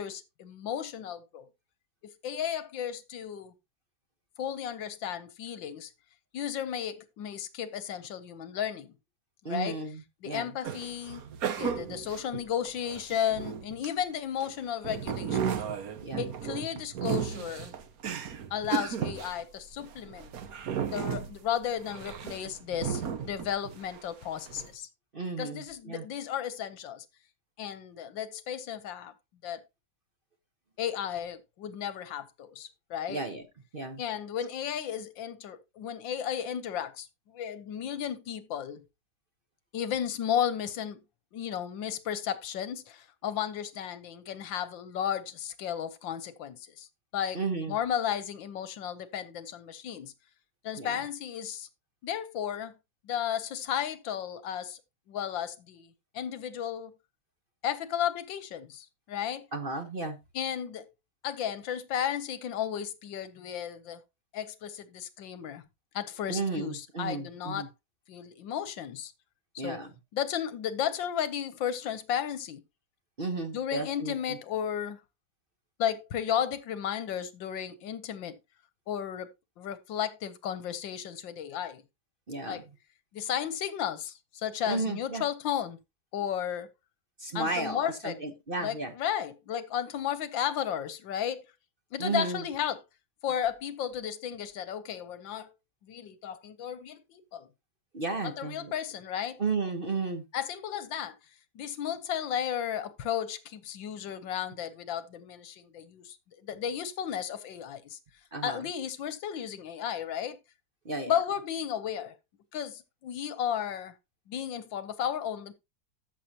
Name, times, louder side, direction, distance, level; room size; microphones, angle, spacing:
voice 1, 0.0-1.5 2.0-3.5 4.4-5.9 6.3-8.9 9.5-9.8 10.2-15.5 16.2-17.7 18.5-20.3 20.9-24.9 25.4-27.1 27.6-29.1 29.4-29.6 30.8-33.2 34.0-38.8 39.7-41.0 41.3-46.9 47.1-47.4 47.7-50.1 50.6-51.7 52.0-52.8 53.0-54.8 55.1-57.0 57.6-59.5 60.4-60.9 61.2-64.0 64.3-65.6 65.9-67.7 68.1-69.1 69.6-69.8 70.1-72.6 73.5-75.0 75.8-78.4 78.9-79.3 79.6-81.8 82.5-82.6 83.1-85.8 86.1-86.7 87.4-88.2 88.6-91.5 91.9-92.8 93.2-95.5 95.8-97.5 98.2-99.4 100.3-101.2 101.6-106.2 106.4-108.0 108.4-110.4 111.1-112.2 112.5-113.9 114.3-115.5, left 9 dB, 80° left, 1.7 m, -34 dB
voice 2, 9.4-10.5 16.0-16.3 25.1-26.0 33.1-33.4 33.7-34.0 47.3-47.8 50.8-51.0 59.5-60.2 66.3-67.7 69.6-69.9 73.2-74.4 82.3-82.6 84.7-85.2 87.2-88.9 92.0-92.4 97.9-98.7 99.4-100.2 108.3-108.6 110.8-111.2, right 3 dB, 35° right, 1.1 m, -33 dB
sound 1, 10.6-13.9 14.4-24.0 24.4-24.7, right 7 dB, 55° right, 1.2 m, -34 dB
13.5 x 6.8 x 2.8 m
omnidirectional pair, 2.0 m